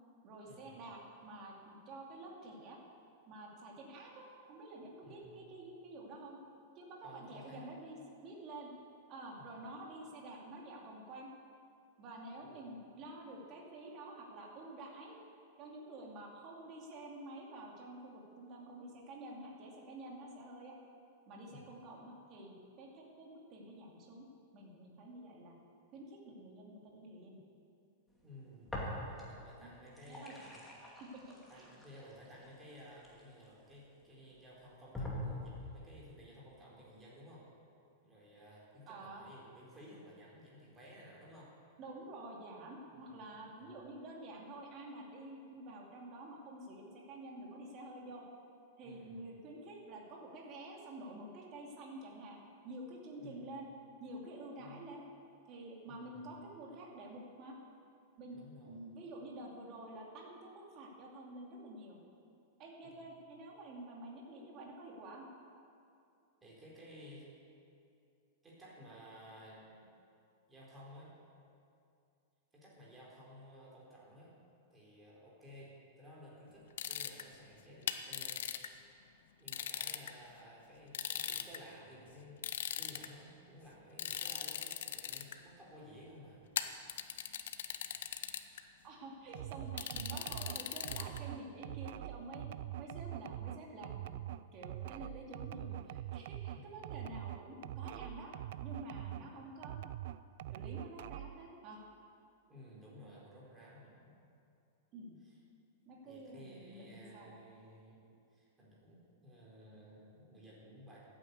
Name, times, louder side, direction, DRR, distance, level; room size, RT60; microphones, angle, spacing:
voice 1, 0.2-2.8 3.3-6.4 6.7-8.7 9.1-11.3 12.0-15.2 15.6-20.8 21.3-24.3 24.5-25.5 25.9-27.4 29.6-29.7 30.2-30.5 31.0-31.7 38.9-39.2 41.8-48.2 48.8-52.4 52.6-53.7 54.0-55.0 55.5-57.5 58.2-58.4 58.6-62.0 62.6-65.3 88.8-92.5 92.8-98.3 98.6-99.8 100.5-101.8 104.9-105.2 105.9-107.4, right 1 dB, 35° right, -1 dB, 2.5 m, -49 dB
voice 2, 7.0-7.6 9.3-9.5 12.4-12.6 21.5-21.6 28.2-30.6 31.5-37.5 38.0-41.5 42.9-43.7 48.8-49.2 53.2-53.5 54.6-54.8 56.0-56.3 58.3-58.8 62.8-63.1 66.4-67.2 68.4-69.8 70.5-71.1 72.5-74.3 74.7-78.4 79.4-86.4 89.3-89.6 96.5-96.8 99.2-99.5 102.5-104.1 105.2-105.4 106.0-108.0 108.3-111.0, equal, 10° right, -5 dB, 4.1 m, -55 dB
sound 1, 28.7-29.5 29.8-33.7 34.3-34.4 34.9-35.8, left 1 dB, 5° left, 2.3 m, -44 dB
sound 2, 76.8-77.2 77.9-78.7 79.5-80.1 80.9-81.6 82.4-83.1 84.0-85.4 86.6-88.6 89.8-91.2, left 10 dB, 75° left, 0.8 m, -39 dB
Drum Team, 89.3-99.3 99.6-101.4, right 14 dB, 60° right, 0.3 m, -44 dB
14.5 x 9.1 x 8.2 m, 2.5 s
supercardioid pair, 155°, 0 cm